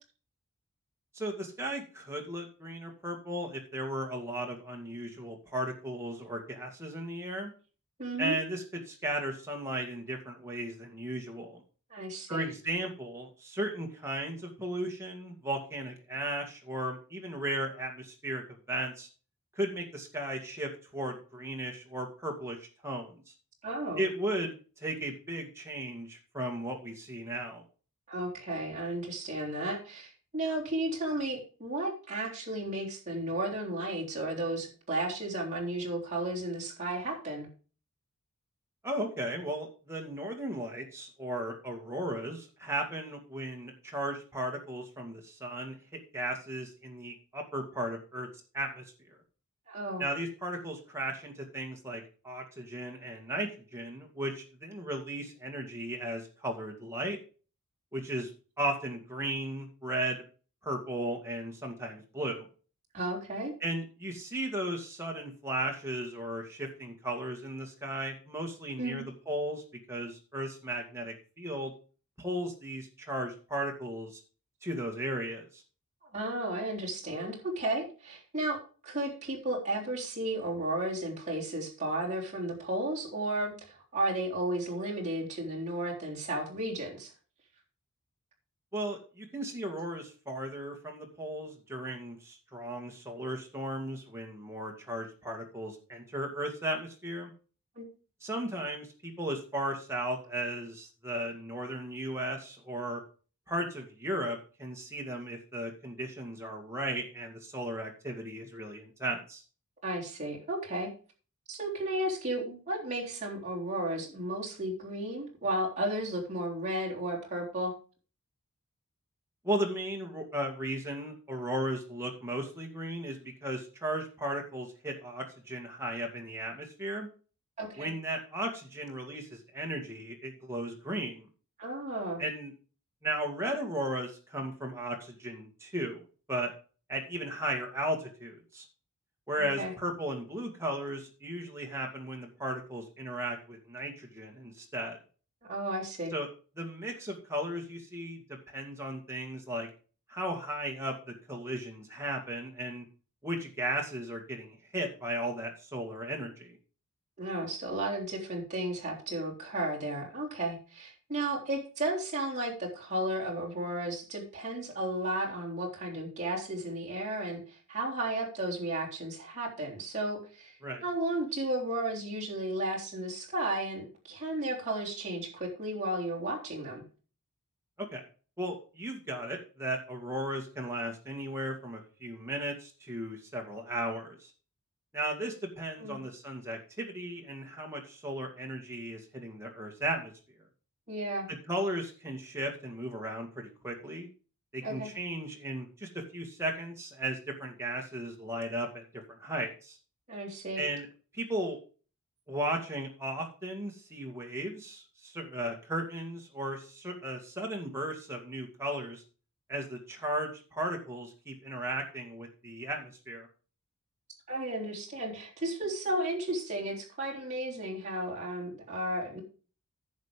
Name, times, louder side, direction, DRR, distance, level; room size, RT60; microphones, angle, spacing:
voice 1, 1.1-7.5 8.2-11.6 12.3-19.1 19.6-23.3 24.0-27.6 38.8-48.3 48.5-49.2 50.0-57.2 57.9-58.3 58.6-60.2 60.6-62.5 63.6-69.6 69.9-71.7 72.2-74.2 74.6-75.6 88.7-97.3 98.2-103.0 103.5-109.4 119.4-127.1 127.8-131.3 132.2-132.5 133.0-136.5 136.9-138.7 139.3-145.0 146.1-146.3 146.6-149.7 150.1-152.8 153.2-156.6 170.6-170.8 177.8-178.0 178.4-184.3 184.9-190.1 191.5-194.1 194.5-199.8 200.6-200.9 201.1-201.6 202.3-209.0 209.5-213.3, right 1 dB, 10° right, 1 dB, 2.2 m, -36 dB
voice 2, 8.0-8.4 11.9-12.5 23.6-24.0 28.1-37.5 49.7-50.0 62.9-63.5 68.8-69.0 76.1-87.1 97.7-97.8 109.8-110.9 111.5-117.7 127.6-127.9 131.6-132.2 139.4-139.7 145.5-146.1 157.2-170.5 170.8-176.8 185.8-186.0 190.9-191.3 194.6-194.9 200.1-200.6 214.3-219.2, right 1 dB, 30° right, -3 dB, 3.5 m, -33 dB
10.5 x 6.7 x 5.2 m, 0.37 s
head